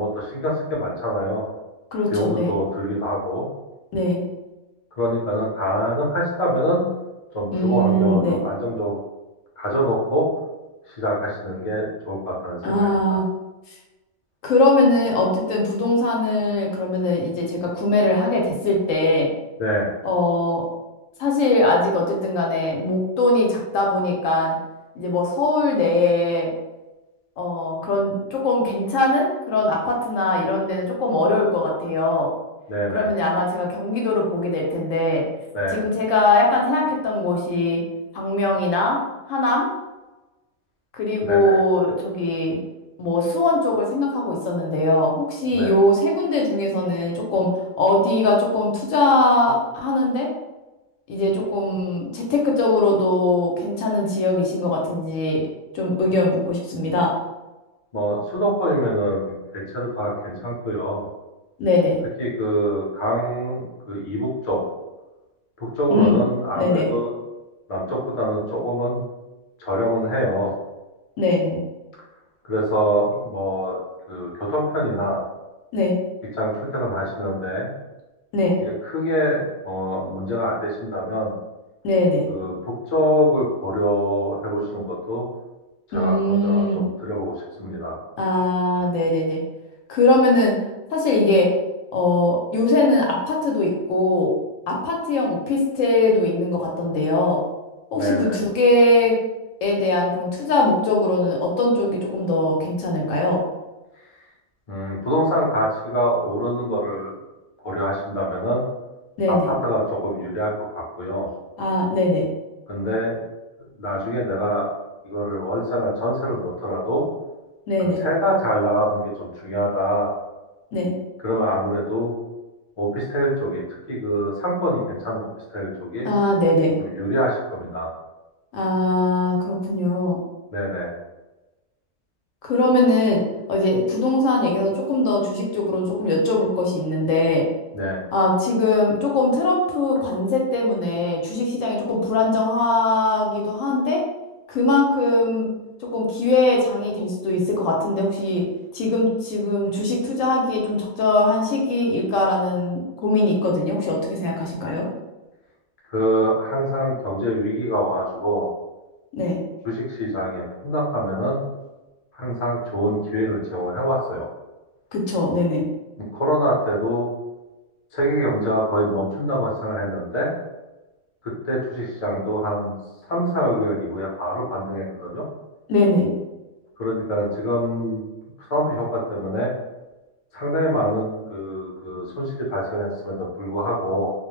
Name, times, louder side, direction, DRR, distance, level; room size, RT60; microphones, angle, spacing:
voice 1, 0.0-1.5 2.1-3.5 5.0-6.8 7.3-9.0 9.6-10.3 11.0-13.2 19.6-19.9 32.7-33.1 35.5-35.8 41.3-41.6 45.5-45.8 57.9-61.0 62.2-64.6 65.6-67.1 67.7-69.0 69.6-70.5 72.4-73.8 74.1-75.2 76.4-77.7 78.6-81.3 82.3-85.2 85.9-86.1 86.4-87.3 87.6-88.0 97.9-98.4 104.7-107.2 107.6-108.6 109.3-111.3 112.7-113.2 113.8-114.7 115.0-117.0 118.0-120.1 121.2-122.1 122.8-125.3 125.5-126.1 126.8-127.9 130.5-130.9 137.7-138.0 155.9-158.5 159.6-161.4 162.1-164.3 166.1-167.1 167.9-170.3 171.4-172.8 173.1-175.2 176.8-178.0 178.5-179.5 180.3-184.1, equal, 40° left, -4 dB, 0.5 m, -24 dB
voice 2, 1.9-2.5 3.9-4.2 7.5-8.4 12.6-13.3 14.4-19.3 20.0-20.6 21.2-24.6 25.0-26.5 27.4-32.3 32.9-35.2 35.7-37.8 38.1-39.0 39.3-39.7 40.9-42.6 43.0-47.5 47.8-50.3 51.1-55.4 55.7-57.1 61.6-62.0 65.9-66.2 66.5-66.9 71.2-71.6 75.7-75.9 78.3-78.6 81.8-82.3 85.9-86.9 88.2-89.4 89.9-90.6 90.9-91.5 91.9-94.3 94.7-97.4 97.9-99.2 99.6-103.4 109.2-109.5 111.6-112.2 117.7-118.0 120.7-120.9 126.0-126.7 128.5-130.2 132.4-133.2 133.5-137.4 138.1-144.0 144.5-145.5 145.9-148.4 148.7-154.9 159.1-159.4 164.9-165.6 175.7-176.1, left 2 dB, 70° left, 0 dB, 0.9 m, -21 dB
2.3 x 2.0 x 3.0 m, 1.1 s
omnidirectional pair, 1.4 m